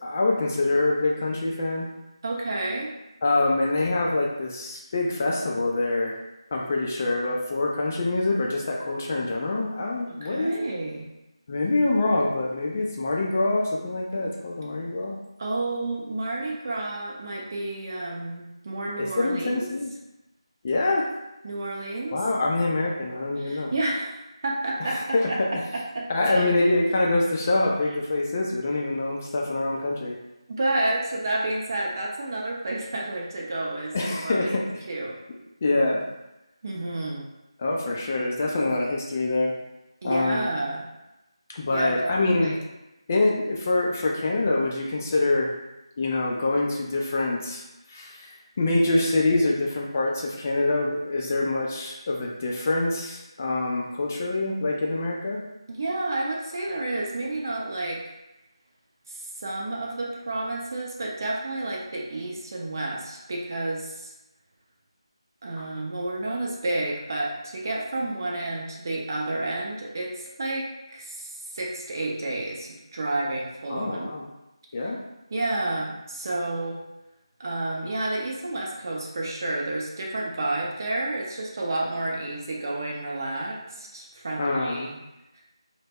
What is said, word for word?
I would consider her a big country fan. Okay. Um, and they have like this big festival there. I'm pretty sure of for country music or just that culture in general. I don't. What is? Okay. Maybe I'm wrong, but maybe it's Mardi Gras, something like that. It's called the Mardi Gras. Oh, Mardi Gras might be um, more New Is it in Tennessee? Orleans. Yeah. New Orleans. Wow, I'm the American. I don't even know. Yeah. I, I mean, it, it kind of goes to show how big the place is. We don't even know stuff in our own country. But so that being said, that's another place I'd like to go. Is New Orleans too. Yeah. Mm-hmm. Oh, for sure. There's definitely a lot of history there. Yeah. Um, but yeah, I mean, in, for for Canada, would you consider, you know, going to different major cities or different parts of Canada? Is there much of a difference um, culturally, like in America? Yeah, I would say there is. Maybe not like some of the provinces, but definitely like the east and west, because um, well, we're not as big, but to get from one end to the other end, it's like six to eight days driving full oh, on. Wow. Yeah? Yeah. So, um, yeah, the east and west coast for sure. There's different vibe there. It's just a lot more easygoing, relaxed, friendly. Um,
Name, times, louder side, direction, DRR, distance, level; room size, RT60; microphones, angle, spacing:
voice 1, 0.0-1.9 3.2-6.1 6.5-10.6 11.5-15.2 19.0-19.9 20.6-21.1 22.1-23.7 24.8-25.6 26.1-30.2 33.9-34.6 35.6-36.0 37.6-39.5 40.0-40.5 41.5-42.6 43.1-45.5 46.0-47.6 47.9-55.4 73.7-74.3 74.7-75.0 84.4-84.9, left 2 dB, 25° left, -2 dB, 0.3 m, -25 dB
voice 2, 2.2-2.9 10.1-11.1 15.4-19.7 21.4-22.2 23.4-25.4 25.7-26.5 30.5-34.6 34.9-35.2 36.6-37.3 40.0-40.8 41.7-42.6 55.7-58.0 59.1-64.1 65.4-74.1 74.8-74.9 75.3-76.8 77.4-85.0 85.3-85.4, right 2 dB, 35° right, -2 dB, 0.5 m, -30 dB
2.0 x 2.0 x 3.4 m, 0.96 s
figure-of-eight pair, 165°, 3 cm